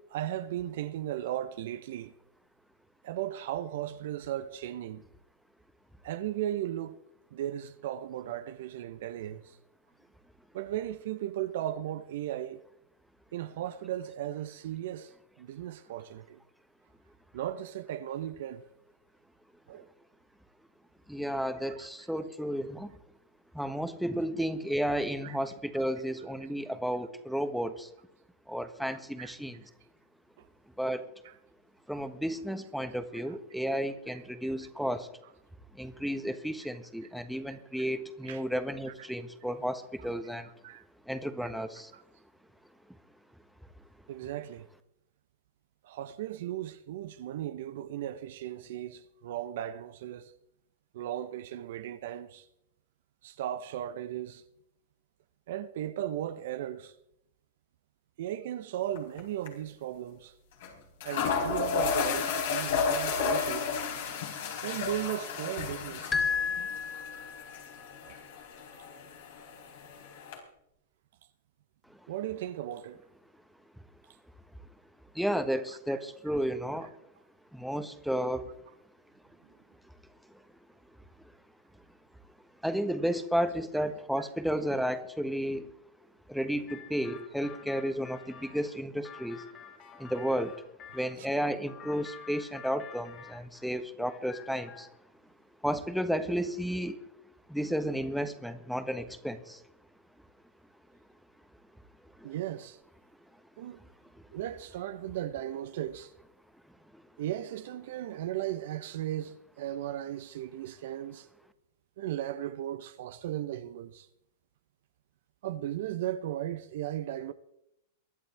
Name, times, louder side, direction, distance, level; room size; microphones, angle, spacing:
voice 1, 0.1-2.1 3.0-5.0 6.0-7.0 7.3-9.4 10.5-12.6 13.3-16.4 17.3-18.6 19.7-19.9 21.8-21.9 25.2-25.4 29.2-29.3 34.1-34.5 38.2-38.4 39.0-39.1 40.6-40.8 41.4-41.5 41.9-42.0 44.1-44.7 45.8-50.3 50.9-52.4 53.2-54.4 55.5-56.9 58.2-60.3 61.0-63.8 64.6-66.1 68.0-68.2 72.1-73.0 75.9-76.0 91.2-91.3 102.2-102.8 103.6-103.8 104.3-106.1 107.2-111.3 112.0-114.1 115.4-117.3, right 12 dB, 65° right, 0.9 m, -36 dB
voice 2, 21.1-22.9 23.5-27.9 28.5-29.6 30.8-31.1 31.9-35.1 35.7-40.5 41.1-41.9 75.1-76.9 77.5-78.5 82.6-85.7 86.3-89.4 90.0-90.5 90.9-94.9 95.6-97.0 97.5-99.6 102.2-102.3, equal, ahead, 1.4 m, -32 dB
sound 1, 59.0-59.2 59.5-59.6 60.6-60.7 61.0-70.4, left 5 dB, 70° left, 4.5 m, -33 dB
sound 2, 66.1-67.7, left 6 dB, 20° left, 3.2 m, -31 dB
sound 3, 86.7-91.1 91.7-93.8 94.0-95.0, left 8 dB, 35° left, 2.3 m, -49 dB
23.5 x 11.0 x 3.5 m
hypercardioid pair, 110°, 0 cm